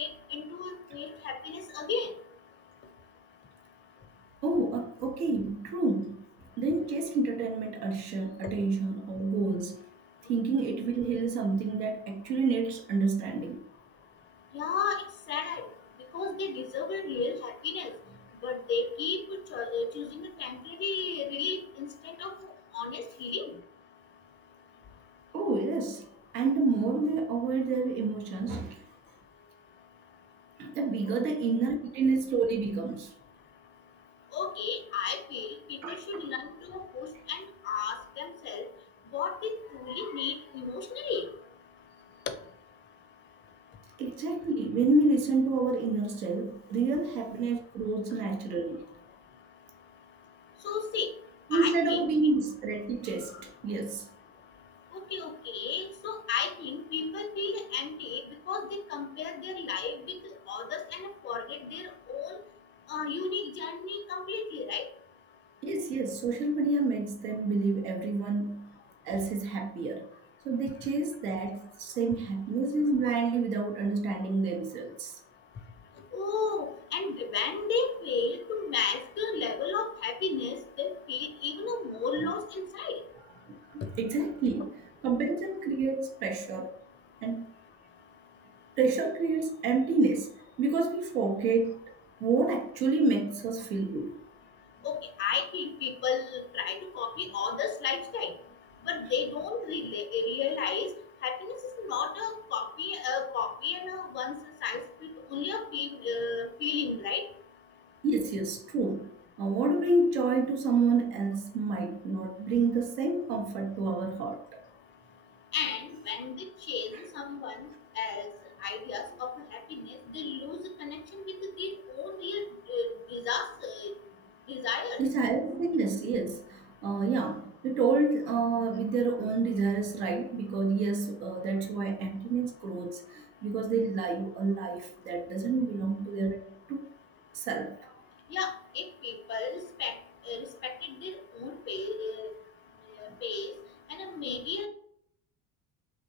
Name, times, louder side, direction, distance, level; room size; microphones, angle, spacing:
voice 1, 0.0-2.1 14.5-15.7 16.1-17.9 18.4-19.2 19.5-22.3 22.7-23.5 34.3-38.7 39.1-41.2 50.6-51.1 51.5-52.1 55.1-60.2 60.5-62.4 62.9-64.9 76.1-83.0 94.8-98.3 98.8-100.9 101.2-104.4 104.6-107.2 115.5-117.7 118.0-118.3 118.6-121.2 121.6-122.4 122.7-123.9 124.5-125.0 138.3-140.0 140.3-142.3 143.0-143.5 143.9-144.7, left 5 dB, 25° left, 0.4 m, -34 dB
voice 2, 4.4-6.2 6.6-9.8 10.3-13.7 25.3-26.0 26.3-28.8 30.6-33.1 35.8-36.3 44.0-48.8 51.5-54.1 65.6-68.7 69.0-70.1 70.4-75.1 82.1-82.3 83.7-86.7 87.2-87.4 88.8-90.3 90.6-91.8 92.2-94.2 108.0-109.1 109.4-114.6 116.9-117.0 125.0-136.4 136.7-136.9 137.3-137.9, right 3 dB, 90° right, 0.6 m, -29 dB
2.7 x 2.1 x 2.6 m
hypercardioid pair, 70°, 45 cm